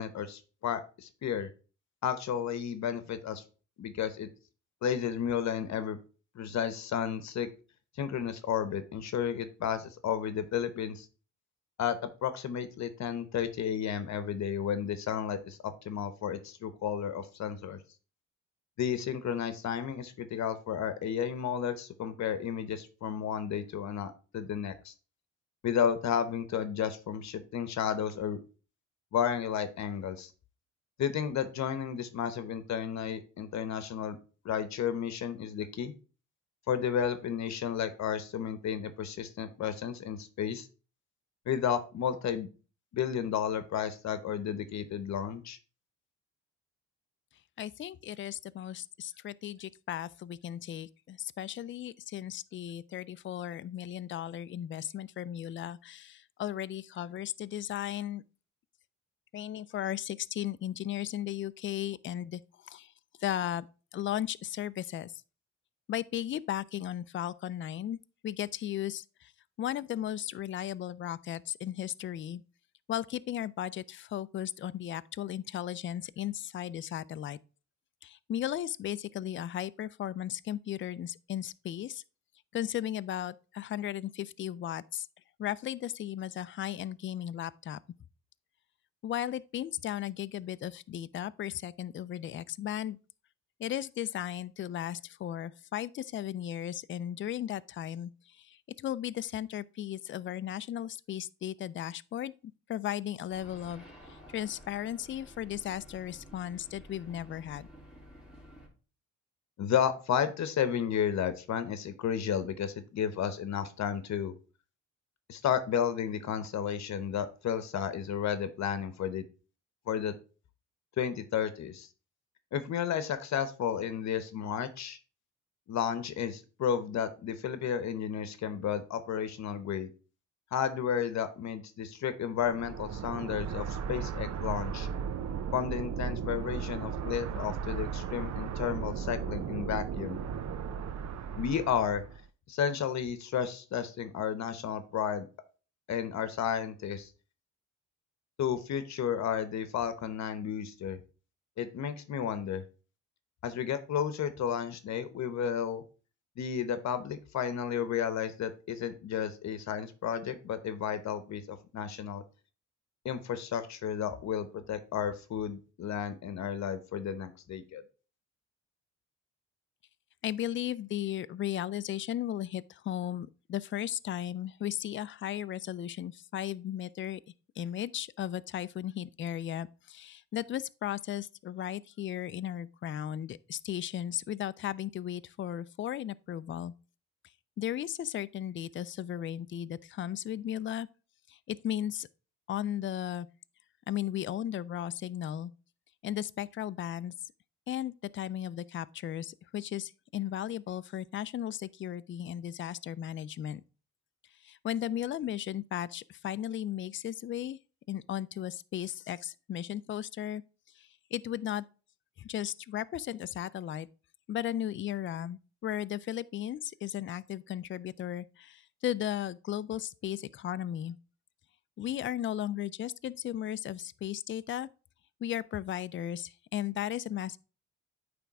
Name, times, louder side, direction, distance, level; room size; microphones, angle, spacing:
voice 1, 0.0-1.5 2.0-3.4 3.8-4.3 4.8-6.0 6.3-7.5 8.0-11.1 11.8-17.8 18.8-24.9 25.6-28.4 29.1-30.3 31.0-34.2 34.4-35.9 36.7-40.7 41.5-42.5 42.9-45.6 109.6-114.3 115.3-119.3 119.9-120.1 121.0-121.9 122.5-125.0 125.7-129.9 130.5-134.9 135.5-140.2 141.4-142.0 142.5-145.3 145.9-147.1 148.4-151.0 151.6-152.6 153.4-155.8 156.4-162.2 163.0-167.8, left 8 dB, 65° left, 0.9 m, -32 dB
voice 2, 47.6-58.2 59.3-62.9 63.2-63.7 63.9-65.1 65.9-68.0 68.2-69.3 69.6-72.4 72.9-77.4 78.0-82.0 82.5-85.1 85.4-87.8 89.0-93.0 93.6-98.1 98.4-102.3 102.7-103.8 104.1-107.7 170.2-177.2 177.6-186.7 187.6-190.9 191.3-192.1 192.5-193.3 193.9-195.5 196.0-197.1 197.7-203.6 204.4-207.6 207.9-210.4 210.8-211.6 212.2-213.9 214.3-221.0 221.8-224.7 225.2-227.4, left 11 dB, 40° left, 0.4 m, -36 dB
sound 1, 103.3-108.7, equal, 5° right, 2.9 m, -53 dB
sound 2, 132.4-142.2, right 7 dB, 60° right, 0.8 m, -36 dB
9.0 x 3.5 x 4.7 m
cardioid pair, 90°, 30 cm